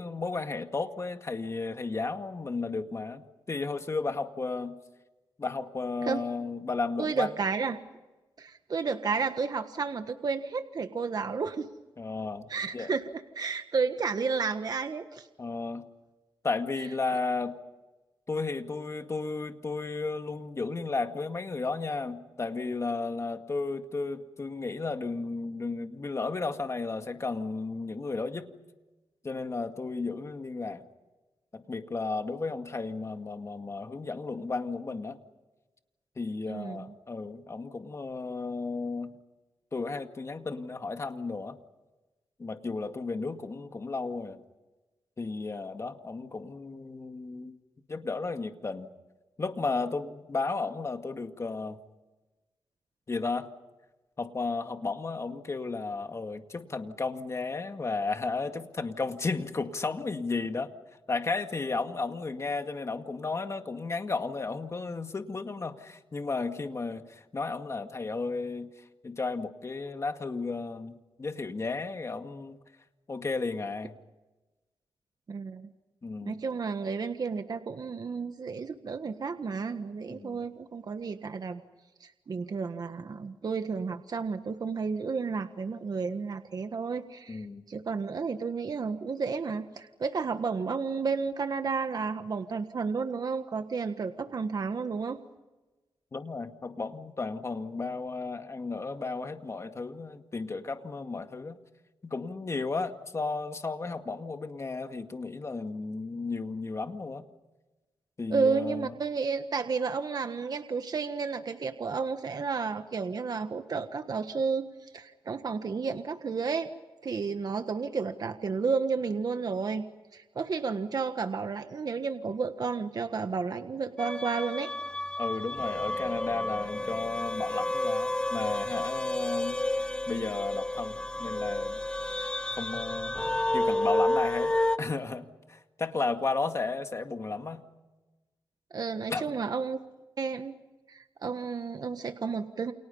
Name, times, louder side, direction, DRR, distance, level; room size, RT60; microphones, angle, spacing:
voice 1, 0.0-4.7 5.4-7.4 12.0-12.9 15.4-15.9 16.4-17.6 18.3-28.5 29.2-30.8 31.5-35.2 36.2-39.2 39.7-41.6 42.4-44.4 45.2-47.5 47.9-48.9 49.4-51.8 53.1-53.5 54.2-60.7 61.1-68.7 69.0-72.6 73.1-73.9 76.0-76.4 80.1-80.4 87.3-87.6 96.1-101.6 102.0-107.3 108.2-108.9 125.2-131.8 132.2-133.2 133.5-134.5 134.8-137.6 139.1-139.3, left 3 dB, 35° left, 6 dB, 2.1 m, -34 dB
voice 2, 7.0-7.8 8.4-11.7 12.5-15.3 36.5-36.9 75.3-75.7 76.2-81.6 82.0-95.2 108.3-116.7 117.0-119.9 120.1-124.7 138.7-139.8 140.2-140.5 140.9-142.7, right 5 dB, 50° right, 8 dB, 1.4 m, -32 dB
sound 1, 124.0-134.8, left 1 dB, 10° left, 0.8 m, -30 dB
29.5 x 29.0 x 5.6 m, 1.1 s
wide cardioid pair, 110°, 9 cm